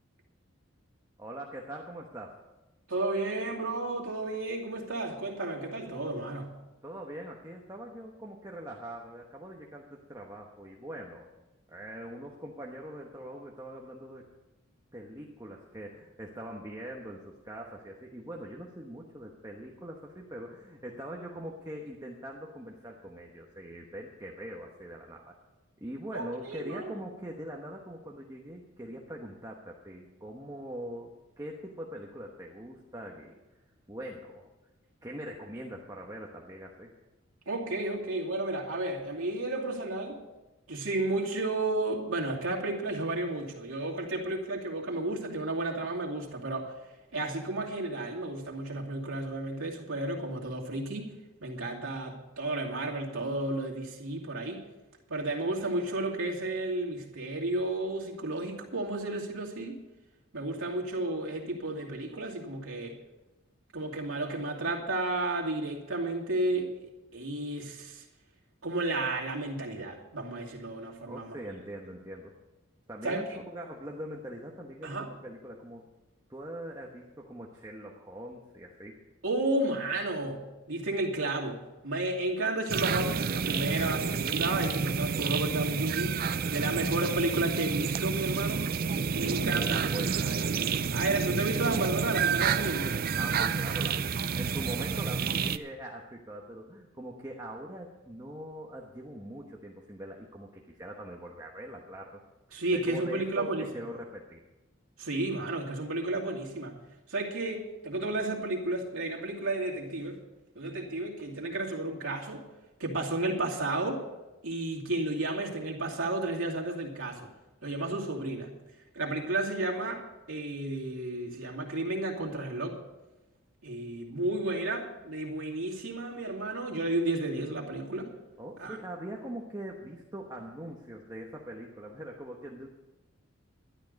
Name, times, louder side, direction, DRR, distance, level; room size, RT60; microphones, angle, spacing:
voice 1, 1.2-2.4 6.8-11.3 11.7-14.3 14.9-25.3 25.8-33.4 33.9-34.5 35.0-36.9 71.1-72.3 72.9-75.8 76.3-79.0 89.2-90.6 93.2-102.2 102.7-104.4 128.4-132.7, right 1 dB, 15° right, -1 dB, 1.1 m, -42 dB
voice 2, 2.9-6.5 26.1-26.9 37.5-40.2 40.7-46.7 47.1-51.1 51.4-54.6 55.1-59.8 60.3-63.0 63.7-68.0 68.6-71.4 73.0-73.2 74.8-75.1 79.2-81.6 81.8-86.2 86.5-88.7 89.1-90.5 90.9-92.9 102.5-103.9 105.0-106.8 107.1-110.2 110.5-112.4 112.8-114.0 114.4-117.3 117.6-118.5 118.9-122.8 123.6-128.1 128.6-128.8, right 2 dB, 85° right, -2 dB, 2.5 m, -32 dB
sound 1, 82.7-95.6, right 6 dB, 45° right, 0.5 m, -29 dB
12.5 x 11.0 x 5.3 m, 1.1 s
head